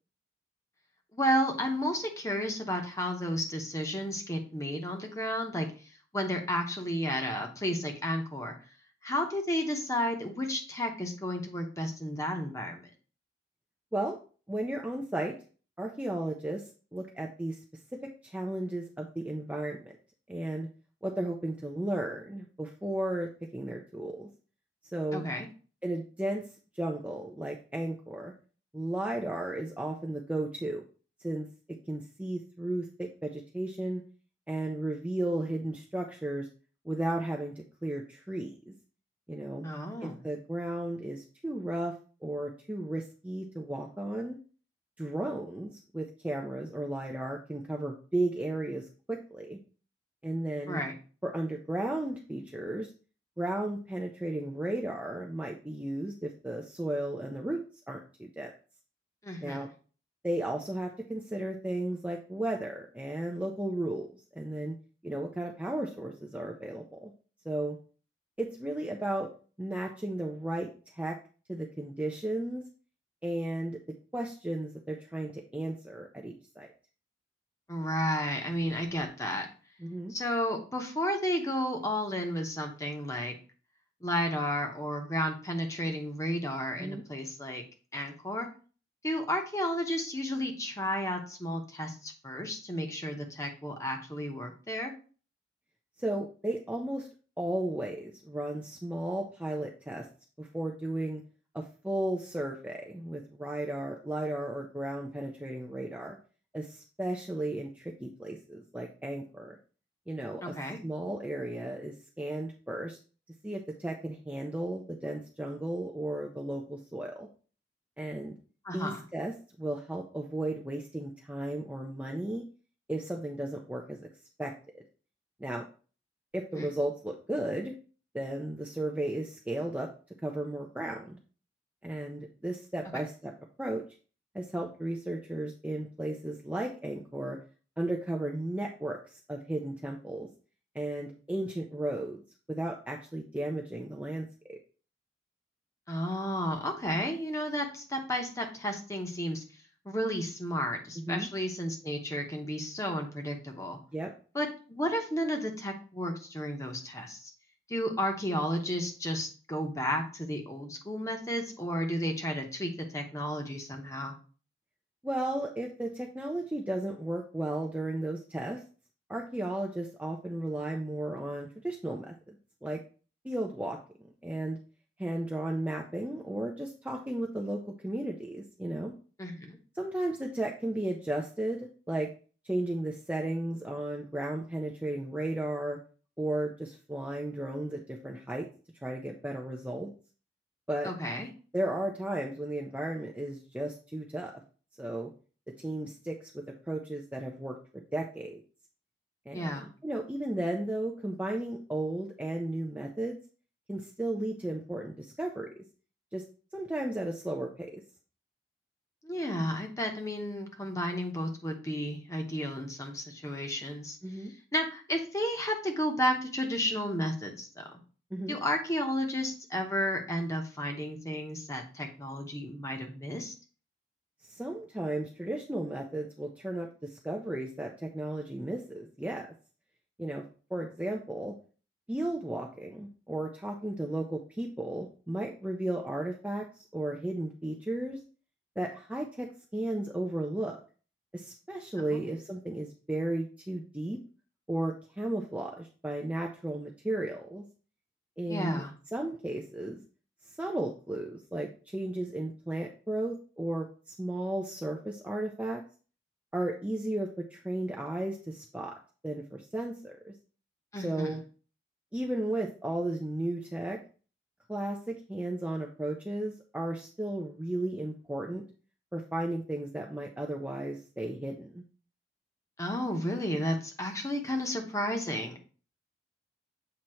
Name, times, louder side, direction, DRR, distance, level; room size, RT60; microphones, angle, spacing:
voice 1, 1.1-5.7 6.1-8.5 9.0-12.9 25.1-25.5 39.6-40.2 50.7-50.9 59.2-59.7 77.7-79.5 80.1-83.4 84.0-87.6 87.9-88.5 89.0-94.9 110.4-110.8 118.6-119.0 126.5-126.7 145.9-149.4 149.8-153.8 154.3-157.3 157.7-164.2 179.2-179.6 190.8-191.3 199.3-199.7 209.0-214.0 214.5-217.7 218.3-223.3 241.8-242.1 248.3-248.7 260.7-261.1 272.6-275.4, equal, 15° left, 3 dB, 0.9 m, -32 dB
voice 2, 14.5-15.4 15.8-17.6 17.9-20.0 20.3-20.7 21.0-24.3 24.9-25.3 25.8-26.5 26.7-28.3 28.7-30.8 31.2-31.5 31.9-34.0 34.5-36.5 36.8-38.7 39.3-39.7 40.0-44.4 45.0-49.6 50.2-50.8 51.2-52.9 53.4-58.5 59.4-59.7 60.2-64.8 65.0-67.1 67.4-67.8 68.4-69.3 69.6-71.2 71.5-72.6 73.2-73.8 74.1-76.7 79.8-80.1 86.8-87.0 96.0-97.1 97.4-100.1 100.4-101.2 101.5-106.2 106.5-109.6 110.1-110.6 110.8-113.0 113.4-117.3 118.0-118.4 118.7-122.4 122.9-124.1 124.4-124.5 125.4-125.6 126.3-127.7 128.1-129.9 130.2-131.2 131.8-133.3 133.6-133.8 134.3-137.4 137.8-140.3 140.7-142.2 142.5-144.6 151.0-151.3 153.9-154.1 165.0-168.6 169.1-172.4 172.6-172.8 173.2-173.8 174.2-174.6 175.0-178.9 179.7-182.1 182.4-185.8 186.2-188.5 188.8-189.9 190.7-190.9 191.5-194.3 194.8-195.1 195.6-198.4 199.3-203.2 203.7-205.5 206.1-206.2 206.5-207.8 214.0-214.3 218.1-218.4 224.2-229.3 230.0-230.2 230.5-231.4 231.9-238.0 238.6-240.6 241.1-244.0 244.5-247.4 248.2-248.7 248.9-249.8 250.4-255.6 256.3-258.7 259.0-260.1 260.8-261.2 261.9-263.8 264.5-268.4 268.9-271.6, right 1 dB, 10° right, 0 dB, 0.5 m, -34 dB
7.7 x 2.9 x 4.3 m, 0.38 s
head